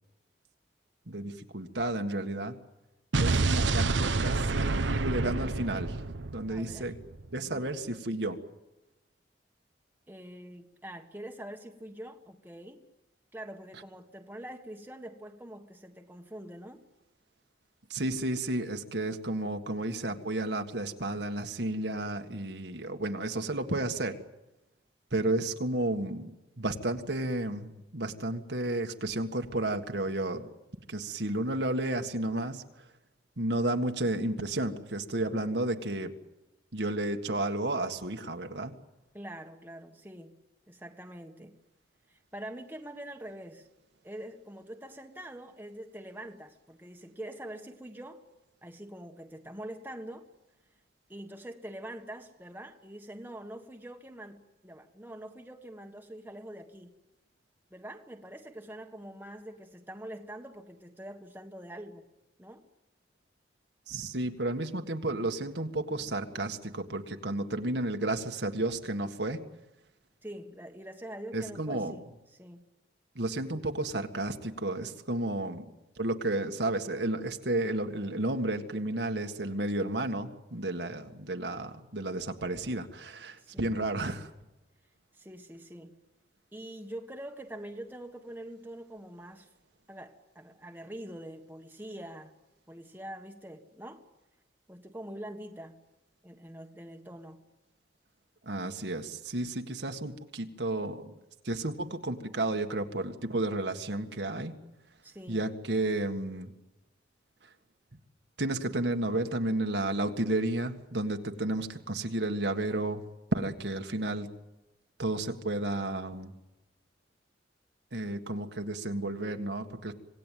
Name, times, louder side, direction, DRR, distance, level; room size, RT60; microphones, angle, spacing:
voice 1, 1.1-2.6 3.2-6.0 6.3-7.0 7.3-8.4 17.9-24.2 25.1-30.5 30.9-32.6 33.4-36.1 36.7-38.7 63.9-69.4 71.3-71.9 73.2-75.7 76.0-84.3 98.4-101.1 101.4-104.6 105.3-106.5 108.4-113.0 113.3-114.3 115.0-116.3 117.9-119.9, right 2 dB, 70° right, 5 dB, 1.8 m, -32 dB
Explosion, 3.1-7.2, right 3 dB, 90° right, 1.0 m, -28 dB
voice 2, 6.5-6.9 7.4-7.7 10.1-12.8 13.3-16.8 39.1-40.4 40.7-41.5 42.1-43.7 44.0-48.2 48.6-50.2 51.1-56.9 57.7-62.0 62.4-62.6 70.2-72.0 72.3-72.6 83.4-83.8 85.1-86.0 86.5-89.5 89.9-92.3 92.7-94.0 94.7-95.8 96.2-97.4 105.0-105.5, right 1 dB, 10° right, 4 dB, 1.5 m, -44 dB
26.0 x 17.5 x 9.3 m, 0.98 s
head